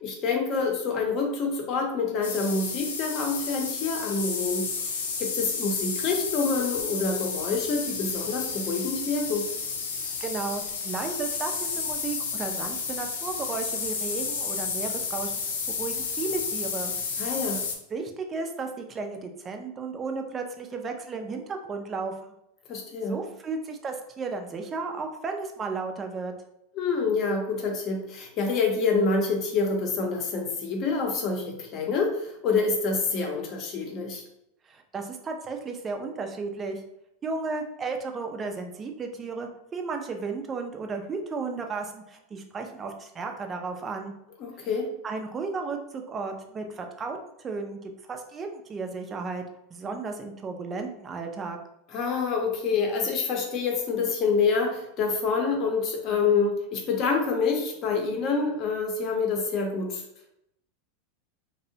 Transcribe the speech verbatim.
Ich denke, so ein Rückzugsort mit leiser Musik wäre auch für ein Tier angenehm. Gibt es Musikrichtungen oder Geräusche, die besonders beruhigend wirken? Genau, leise klassische Musik oder sanfte Naturgeräusche wie Regen oder Meeresrauschen beruhigen viele Tiere. Ah ja, Wichtig ist, dass die Klänge dezent und ohne plötzliche Wechsel im Hintergrund laufen. verstehe. So fühlt sich das Tier dann sicher, auch wenn es mal lauter wird. Hm, ja, guter Tipp. Ja, reagieren manche Tiere besonders sensibel auf solche Klänge oder ist das sehr unterschiedlich? Das ist tatsächlich sehr unterschiedlich. Junge, ältere oder sensible Tiere, wie manche Windhund- oder Hütehunderassen, die sprechen oft stärker darauf an. Okay. Ein ruhiger Rückzugort mit vertrauten Tönen gibt fast jedem Tier Sicherheit, besonders im turbulenten Alltag. Ah, okay. Also ich verstehe jetzt ein bisschen mehr davon und ähm, ich bedanke mich bei Ihnen. Äh, Sie haben mir das sehr gut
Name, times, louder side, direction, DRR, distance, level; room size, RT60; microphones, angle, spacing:
voice 1, 0.0-9.4 17.2-17.6 22.7-23.2 26.7-34.2 44.4-44.9 51.9-60.0, left 4 dB, 40° left, 1 dB, 0.6 m, -27 dB
sound 1, 2.2-17.8, left 5 dB, 90° left, 0.5 m, -32 dB
voice 2, 10.2-15.3 15.8-16.9 17.9-22.3 23.1-26.3 34.7-36.8 37.2-44.1 45.0-47.2 47.4-49.4 49.7-51.6, right 4 dB, 25° right, 4 dB, 0.4 m, -34 dB
2.6 x 2.0 x 2.7 m, 0.80 s
supercardioid pair, 125°, 0 cm